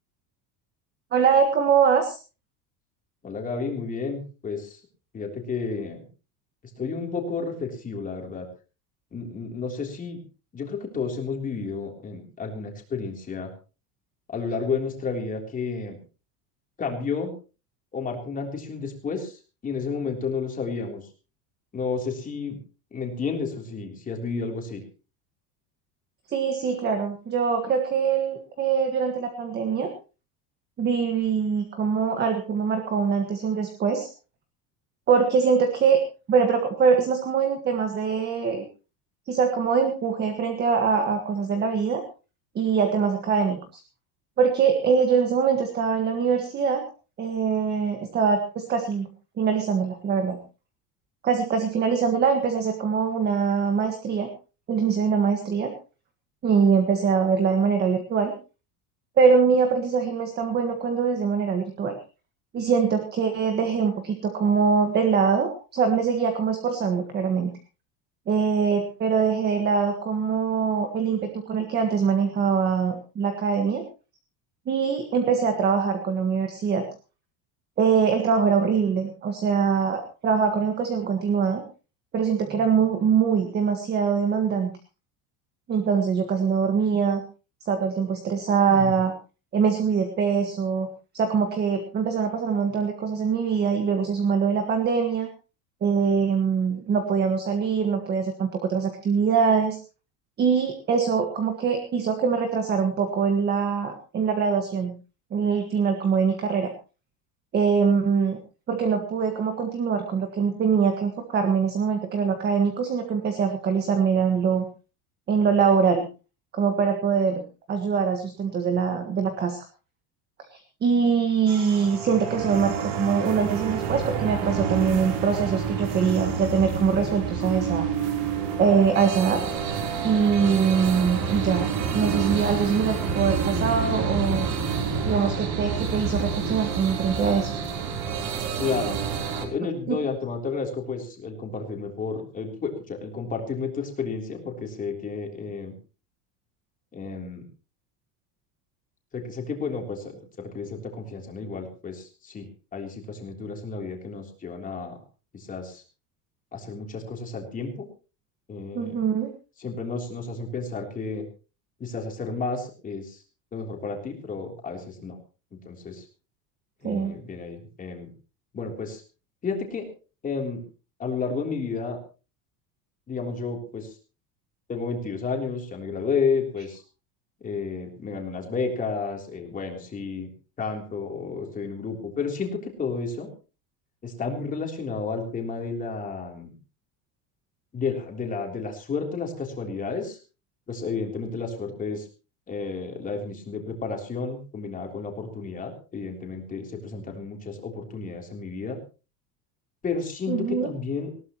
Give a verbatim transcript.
Hola, ¿cómo vas? Hola Gaby, muy bien. Pues fíjate que estoy un poco reflexivo, la verdad. N- n- No sé si, yo creo que todos hemos vivido en alguna experiencia a lo largo de nuestra vida que cambió o marcó un antes y un después y en ese momento no lo sabíamos. No sé si me entiendes o si, si has vivido algo así. Sí, sí, claro. Yo creo que, que durante la pandemia viví como algo que me marcó un antes y un después, porque siento que, bueno, pero, pero es más como en temas de, quizás como de empuje frente a, a- a cosas de la vida y a temas académicos. Porque eh, yo en ese momento estaba en la universidad, eh, estaba pues casi finalizándola, la verdad. Casi, casi finalizándola, empecé a hacer como una maestría, el inicio de una maestría y empecé a verla de manera virtual, pero mi aprendizaje no es tan bueno cuando es de manera virtual. Y siento que dejé un poquito como de lado, o sea, me seguía como esforzando claramente, eh, pero dejé de lado como el ímpetu con el que antes manejaba la academia y empecé a trabajar con la universidad. Eh, el trabajo era horrible, o sea, trabajaba con educación continuada, pero siento que era muy, muy demasiado demandante. Entonces yo casi no dormía, estaba todo el tiempo estresada, eh, me subí de peso, o sea, como que me empezaron a pasar un montón de cosas en mi vida y luego se suma lo de la pandemia, em, no podíamos salir, no podía hacer tampoco otras actividades y eso como que hizo que me retrasara un poco en la, en la graduación, en el final como de mi carrera, em, porque no pude como continuar con lo que tenía que enfocarme en ese momento, que era lo académico, sino que empecé a focalizarme era en lo, en lo laboral, como para poder ayudar a sustentos de la, de la casa. Y siento que eso me marcó como un antes y un después, porque me atrasó también en procesos que yo quería ya tener como resueltos a esa, eh, a esa edad. Y, y ya, no sé si algo similar te puede haber pasado o digamos que te, que te hizo reflexionar como frente a eso. Claro. En el- no, y antemano te agradezco pues el compartirme por, el, pu- pucha, el compartirme tu experiencia porque sé que eh, em, Sé que, sé que, bueno, pues eh, se requiere cierta confianza, ¿no? Igual, pues sí, hay situaciones duras en la vida que nos llevan a quizás hacer muchas cosas al tiempo. eh, Ujú. Siempre nos, nos hacen pensar que quizás hacer más es lo mejor para ti, pero a veces no. Entonces, Sí. eh, bien ahí. Em, bueno, pues fíjate que em, a lo largo de mi vida, digamos, yo pues tengo veintidós años, ya me gradué, pues eh, me gané unas becas, eh, bueno, sí, canto, estoy en un grupo, pero siento que todo eso está muy relacionado al tema de la, de la, de la, de la suerte, las casualidades. Pues evidentemente la suerte es eh, la definición de preparación combinada con la oportunidad. Evidentemente se presentaron muchas oportunidades en mi vida, pero siento que Ujú. también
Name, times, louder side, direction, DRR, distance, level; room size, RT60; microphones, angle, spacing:
voice 1, 1.1-2.2 26.3-29.9 30.8-34.1 35.1-36.0 36.3-38.6 39.3-42.0 42.5-43.8 44.4-46.8 47.2-49.1 49.4-50.4 51.2-54.3 54.7-55.7 56.4-58.3 59.2-61.9 62.5-67.5 68.3-73.8 74.7-76.9 77.8-81.6 82.1-84.7 85.7-87.2 87.6-89.1 89.5-90.9 91.1-95.3 95.8-99.8 100.4-104.9 105.3-106.7 107.5-108.4 108.7-114.6 115.3-116.1 116.5-119.6 120.5-127.9 128.6-129.4 130.0-131.6 131.9-134.5 135.0-137.5 139.9-140.0 158.7-159.3 166.8-167.2 200.3-200.7, right 6 dB, 20° right, 6 dB, 1.6 m, -23 dB
voice 2, 3.2-4.8 5.1-6.0 6.8-8.5 9.1-10.2 10.5-13.5 14.3-16.0 16.8-17.3 17.9-21.1 21.7-22.6 22.9-24.8 88.7-88.9 133.9-134.6 138.6-139.0 139.4-145.7 146.9-147.4 149.1-155.0 155.3-155.8 156.5-157.9 158.5-159.0 159.6-161.3 161.8-163.2 163.5-165.2 165.5-166.1 166.8-168.1 168.5-169.0 169.4-169.9 170.2-170.6 171.0-172.0 173.1-174.0 174.7-176.8 177.4-180.3 180.6-183.3 184.0-186.5 187.7-190.2 190.7-192.1 192.5-198.8 199.8-201.1, left 4 dB, 20° left, 2 dB, 3.4 m, -31 dB
sound 1, 121.5-139.5, right 6 dB, 55° right, 3.7 m, -28 dB
20.0 x 17.5 x 3.1 m, 0.34 s
cardioid pair, 180°, 44 cm